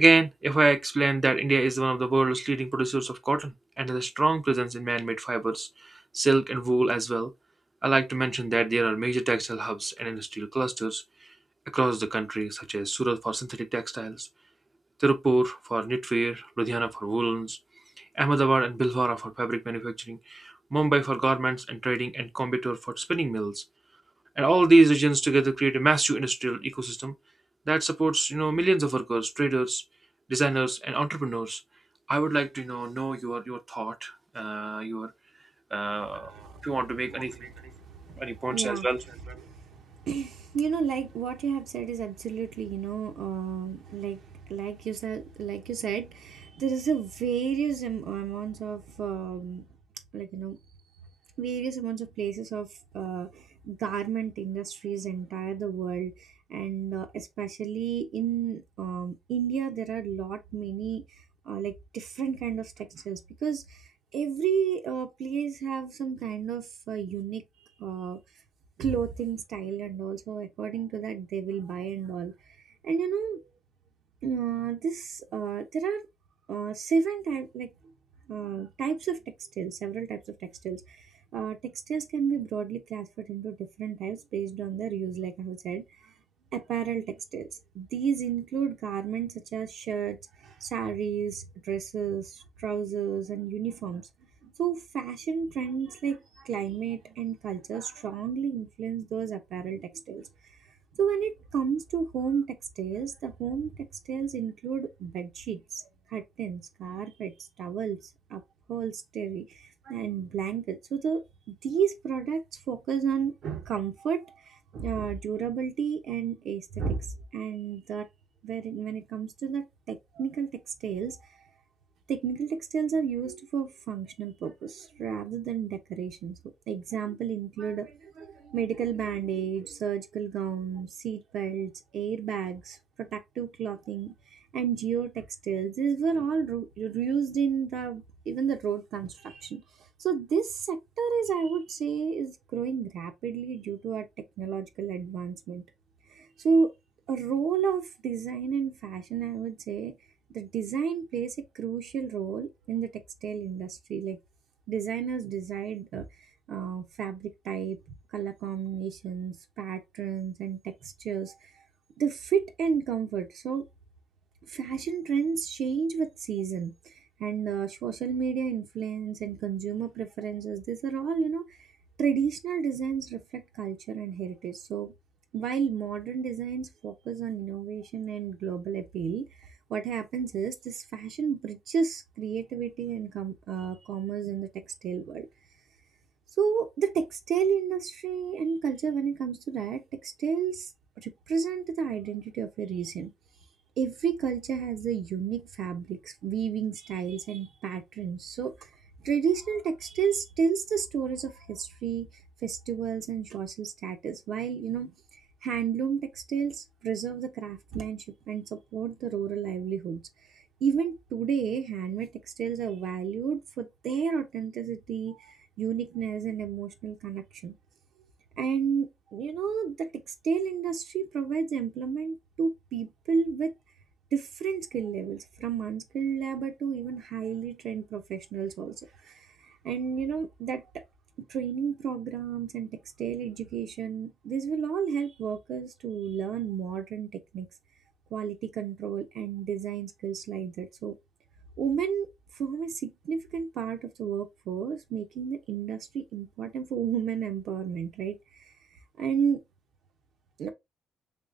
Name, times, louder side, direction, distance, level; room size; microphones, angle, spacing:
voice 1, 0.0-7.3 7.8-11.0 11.7-14.3 15.0-17.6 18.0-23.6 24.4-27.1 27.7-29.8 30.3-31.6 32.1-35.1 35.7-36.3 36.6-37.3 38.2-39.0, right 3 dB, 25° right, 0.5 m, -26 dB
voice 2, 36.1-36.6 37.1-37.7 38.1-38.2 38.4-38.9 39.4-39.5 40.1-49.6 50.1-50.6 51.4-52.7 52.9-56.1 56.5-61.0 61.5-63.8 64.1-68.2 68.8-72.3 72.8-73.4 74.2-76.0 76.5-77.7 78.3-79.2 79.6-80.8 81.3-85.8 86.5-87.5 87.7-90.2 90.4-94.0 94.4-100.2 101.0-103.8 104.1-105.8 106.1-107.3 107.6-108.0 108.3-108.4 108.7-109.4 109.9-112.4 112.7-114.2 114.7-117.1 117.3-118.1 118.4-121.2 122.1-126.4 126.7-134.1 134.5-139.6 140.0-145.6 146.1-146.7 147.1-150.0 150.3-152.9 153.2-154.2 154.7-156.0 156.5-157.8 158.1-160.7 161.0-161.3 162.0-163.6 164.5-166.7 167.2-171.5 172.0-174.9 175.3-179.3 179.7-184.5 184.8-185.3 186.4-190.7 191.0-193.1 193.8-198.5 199.0-202.1 202.4-204.9 205.4-210.0 210.6-212.1 212.4-217.5 218.4-223.5 224.1-228.7 229.6-230.6 231.3-237.5 238.1-240.9 241.6-242.1 242.4-248.2 249.0-249.4 250.4-250.5, right 7 dB, 70° right, 0.7 m, -31 dB
3.6 x 3.2 x 2.5 m
cardioid pair, 90°, 0 cm